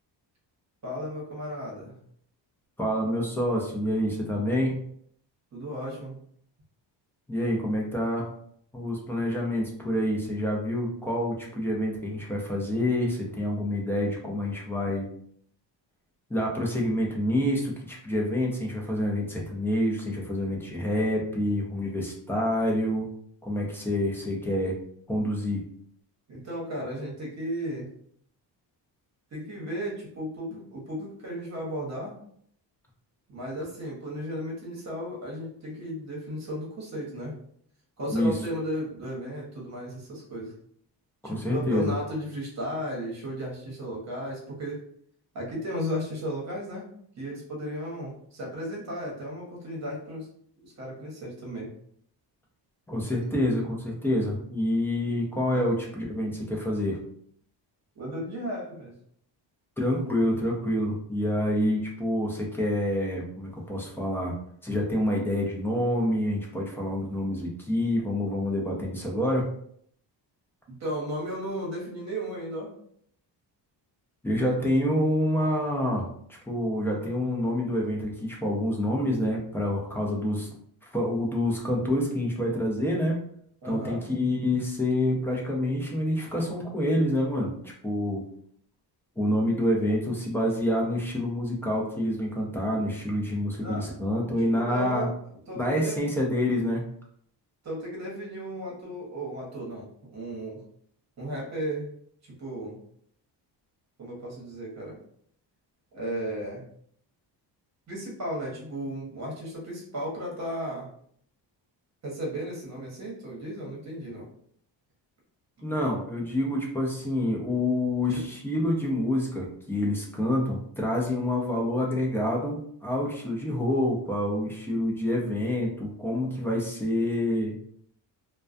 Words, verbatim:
Fala, meu camarada. Fala, meu sócio. E aí, você tá bem? Tudo ótimo. E aí, como é que tá os planejamentos por aí? Você já viu qual o tipo de evento que a gente vai fazer? Você tem alguma ideia de como a gente vai dar prosseguimento nisso? Que tipo de evento? Se a gente vai fazer um evento sertanejo, se a gente vai fazer um evento de rap, universitário? Como é que você, você quer conduzir? Então, cara, a gente tem que, tem que ver, tipo, o público, o público que a gente vai abordar. Mas, assim, o planejamento inicial, a gente tem que definição do conceito, né? Qual será o Isso, tema do, do evento, tudo mais, essas coisas. com Tipo, certeza. campeonato de freestyle, show de artistas locais, porque aqui tem os artistas locais, né? Que eles poderiam se apresentar, é até uma oportunidade para os, os caras conhecerem também. Com certeza, com certeza. E qual é o tipo de evento que você quer fazer? O evento de rap mesmo. Tranquilo, tranquilo. E aí, tipo, você quer, como é que eu posso falar? Você já tem uma ideia de nome? A gente pode falar os nomes aqui. Vamos, vamos debater isso agora? Então, o nome eu não defini nenhum ainda, ó. Eu já tenho uma, tipo, já tenho um nome do evento aqui, tipo, alguns nomes, né, para causa dos fa- dos cantores que a gente vai trazer, né? Então tem Aham. que ser praticamente uma identificação com eles, né, mano? Tipo, o nome do evento se basear no estilo musical que eles vêm cantar, no estilo de música que eles Ah, cantam e tipo, na, então, então tem na que def- essência deles, né? então tem que definir um ator, ou um ator não, um, um rapper, tipo, como eu posso dizer, cara? É, principal, né? Tipo, um, um artista principal pra tá recebendo esse nome assim, tu diz? Eu não entendi, não. Não, eu digo, tipo assim, o Tipo, estilo de música que eles cantam trazem um valor agregado ao estilo de roupa, ao estilo de evento, como que vai ser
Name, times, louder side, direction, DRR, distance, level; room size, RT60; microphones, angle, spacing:
voice 1, 0.8-2.0 5.5-6.2 26.3-27.9 29.3-32.1 33.3-37.3 38.0-40.5 41.2-44.8 45.3-46.9 47.2-50.3 50.6-51.7 55.5-55.7 57.9-58.9 70.7-72.7 83.6-84.0 93.6-93.9 94.3-95.1 95.5-96.0 97.6-100.6 101.2-101.9 102.2-102.8 104.0-105.0 105.9-106.6 107.9-110.9 112.0-114.3 118.1-118.2, equal, 40° right, -3 dB, 1.0 m, -35 dB
voice 2, 2.8-4.8 7.3-8.3 8.7-15.1 16.3-23.1 23.4-24.8 25.1-25.6 38.1-38.4 41.2-41.9 52.9-57.0 59.8-64.4 64.6-69.5 74.2-80.5 80.9-83.2 83.6-88.2 89.2-95.1 95.6-96.9 115.6-127.5, left 1 dB, 5° left, -2 dB, 0.4 m, -27 dB
2.2 x 2.2 x 2.5 m, 0.65 s
cardioid pair, 140°, 43 cm